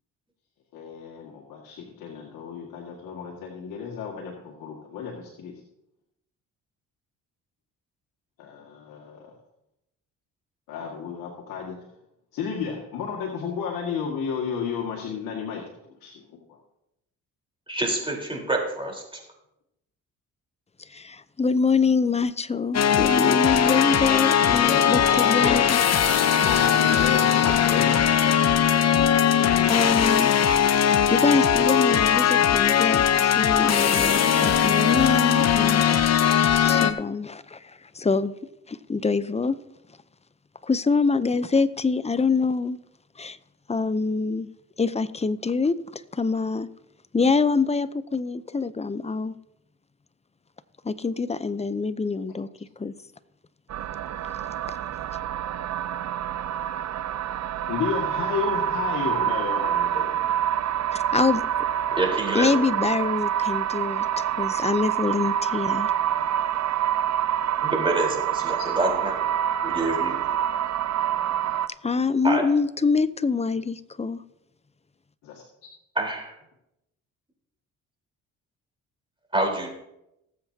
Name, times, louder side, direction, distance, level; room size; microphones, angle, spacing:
voice 1, 0.7-5.6 8.4-9.3 10.7-11.8 12.3-16.6 24.2-25.6 26.3-28.0 57.7-60.2 67.6-67.7 68.6-68.7 69.7-70.0 71.8-72.0 75.2-75.7, left 6 dB, 80° left, 2.1 m, -32 dB
voice 2, 17.7-19.2 60.2-60.3 61.9-62.7 67.6-69.2 69.6-70.2 72.2-72.4 76.0-76.3 79.3-79.7, right 2 dB, 15° right, 4.1 m, -27 dB
voice 3, 20.9-25.8 29.7-30.3 30.8-35.8 36.6-37.6 37.9-38.3 38.7-39.6 40.6-42.8 43.2-43.4 43.7-44.5 44.8-46.7 47.1-49.3 50.8-52.5 52.8-52.9 60.9-61.5 62.3-65.9 71.8-74.2, left 4 dB, 20° left, 0.7 m, -25 dB
sound 1, 22.7-36.9, left 8 dB, 50° left, 0.9 m, -20 dB
sound 2, 53.7-71.7, right 10 dB, 55° right, 0.7 m, -27 dB
19.0 x 8.1 x 2.9 m
supercardioid pair, 65°, 33 cm